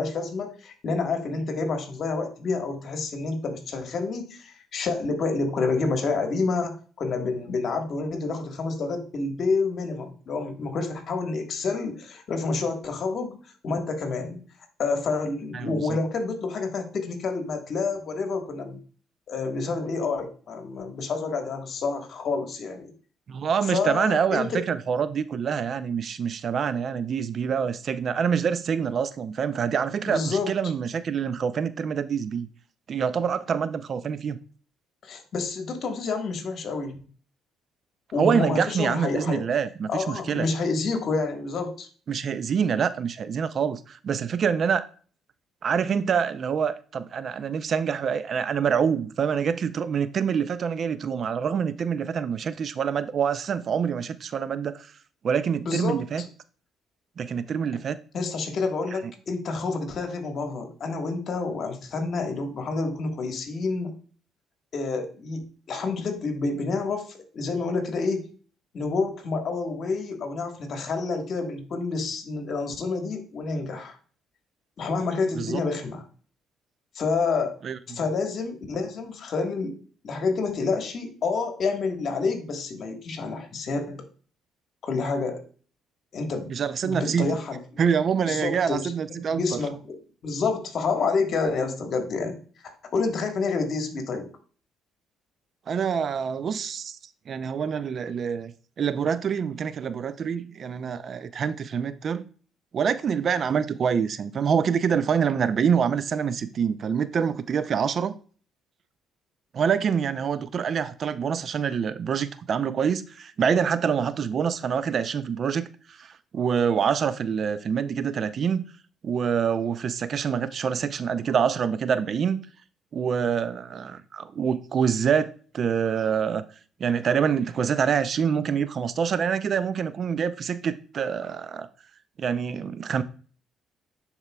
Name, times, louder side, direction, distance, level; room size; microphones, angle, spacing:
voice 1, 0.0-13.4 13.6-14.4 14.8-18.8 19.3-22.9 23.7-24.6 30.0-30.5 35.0-36.9 38.1-39.5 39.9-41.9 55.6-56.0 58.1-63.9 64.7-68.3 68.7-74.0 74.8-76.0 76.9-77.6 77.9-79.8 80.0-84.1 84.8-85.4 86.1-86.5 86.8-87.8 88.3-88.9 89.3-92.4 92.9-94.3, left 4 dB, 60° left, 1.4 m, -28 dB
voice 2, 23.3-32.5 32.9-34.4 38.2-40.5 42.1-44.8 45.6-54.9 55.2-56.3 57.2-58.0 75.3-75.6 77.6-77.8 86.5-87.4 87.8-89.6 95.7-97.0 97.3-98.5 98.8-102.3 102.7-108.1 109.5-118.6 119.0-122.4 122.9-126.4 126.8-131.7 132.2-133.0, right 7 dB, 55° right, 0.4 m, -26 dB
10.5 x 4.4 x 2.3 m
supercardioid pair, 75°, 0 cm